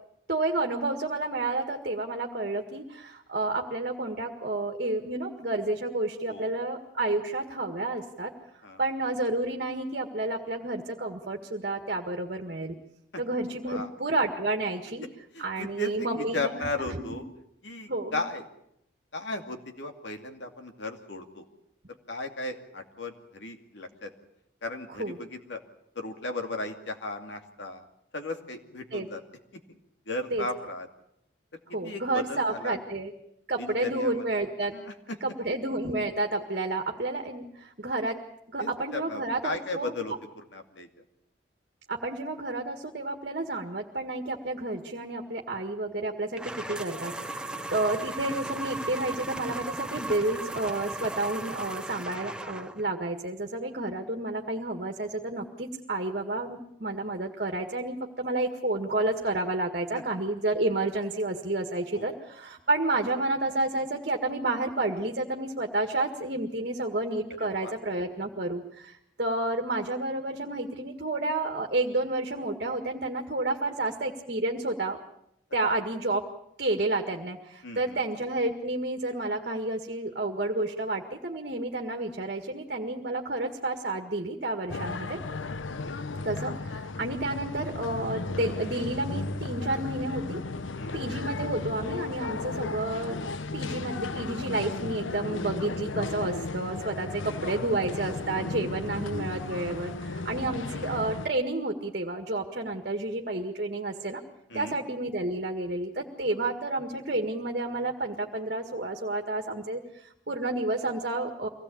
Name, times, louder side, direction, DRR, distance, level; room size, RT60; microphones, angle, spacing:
voice 1, 0.3-8.3 8.8-12.8 13.2-15.0 15.4-16.5 16.8-17.1 17.9-18.2 25.0-25.1 28.9-29.1 30.3-30.4 31.7-33.1 33.5-34.7 35.2-38.2 38.5-39.9 41.9-47.1 47.7-75.0 75.5-76.2 76.6-85.2 86.2-90.4 90.9-93.2 93.5-104.2 104.5-111.5, right 2 dB, 50° right, 3 dB, 1.8 m, -30 dB
voice 2, 13.5-13.9 15.3-17.2 17.6-18.4 19.1-21.4 22.1-24.1 24.6-25.6 26.0-27.8 28.1-29.2 29.5-29.6 30.1-30.9 31.7-32.8 33.6-34.2 34.7-35.2 38.6-40.9 47.5-47.6 61.9-62.1 67.4-67.7 77.6-78.0 85.8-86.2 90.8-91.0 104.5-104.8 106.4-106.5, left 2 dB, 70° left, 5 dB, 2.5 m, -36 dB
sound 1, 46.4-52.9, right 2 dB, 5° right, 0.8 m, -37 dB
sound 2, 84.7-101.3, left 3 dB, 85° left, 0.8 m, -35 dB
24.5 x 17.5 x 8.6 m, 0.76 s
head